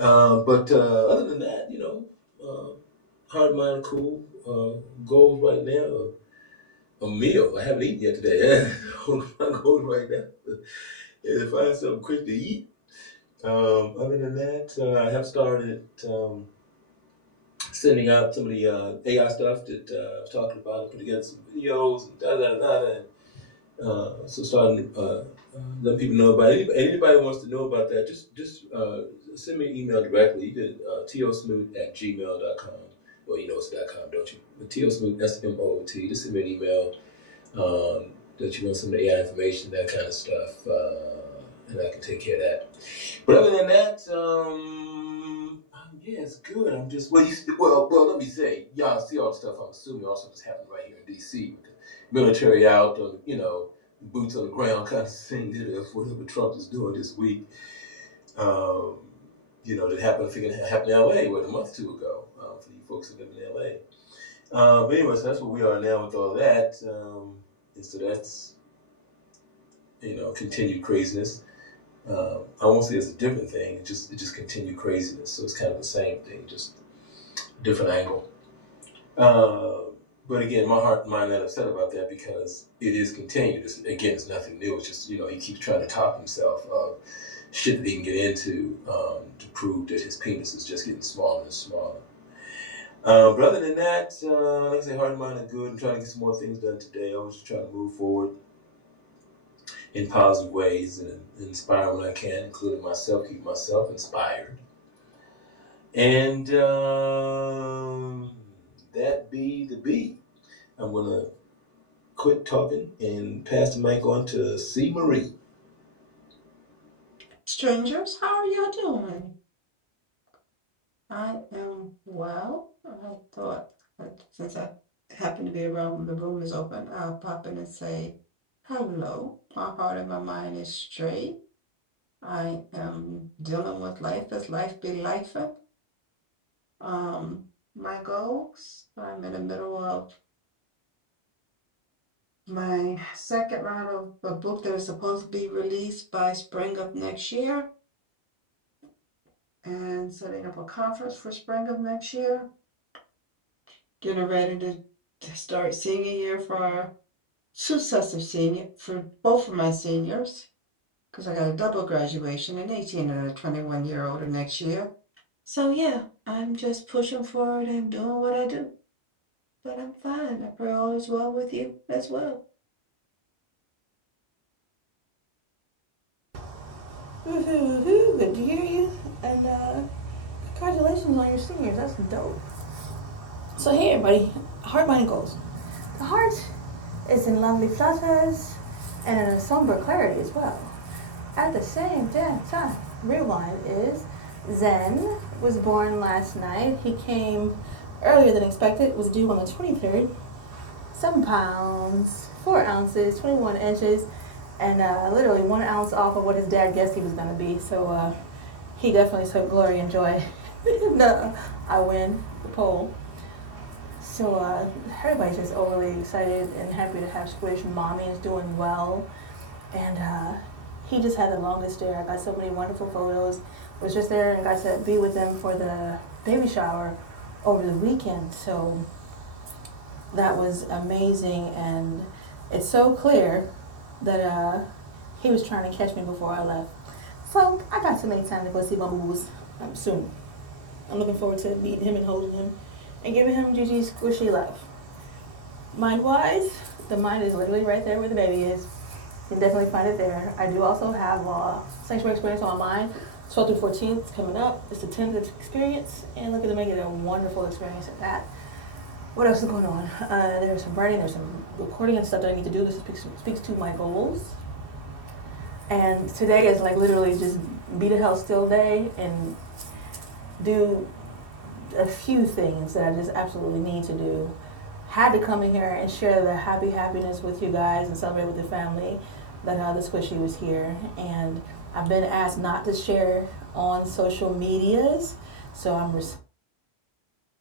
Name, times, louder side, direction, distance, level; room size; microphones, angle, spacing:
voice 1, 0.0-2.1 2.4-2.7 3.3-6.1 7.0-12.6 12.9-13.1 13.4-16.4 17.6-23.0 23.8-32.8 33.3-36.9 37.2-38.1 38.4-51.5 51.8-53.6 54.1-58.1 58.3-59.0 59.6-63.7 64.1-67.3 67.8-68.5 70.0-71.7 72.0-76.7 77.1-78.2 79.1-79.9 80.2-92.0 92.3-98.3 99.7-104.5 105.9-108.4 108.9-110.1 110.8-111.2 112.2-115.3, left 1 dB, 60° left, 1.4 m, -24 dB
voice 2, 117.5-119.3 121.1-123.6 124.0-124.1 124.4-124.7 125.1-128.1 128.6-131.3 132.2-135.5 136.8-137.4 137.8-140.0 142.5-147.7 149.6-152.5 154.0-154.8 155.2-156.9 157.5-160.4 161.2-164.9 165.5-168.7 169.6-172.4, right 1 dB, 20° right, 0.4 m, -29 dB
voice 3, 176.3-286.2, right 3 dB, 60° right, 0.8 m, -25 dB
2.9 x 2.4 x 2.3 m
omnidirectional pair, 1.2 m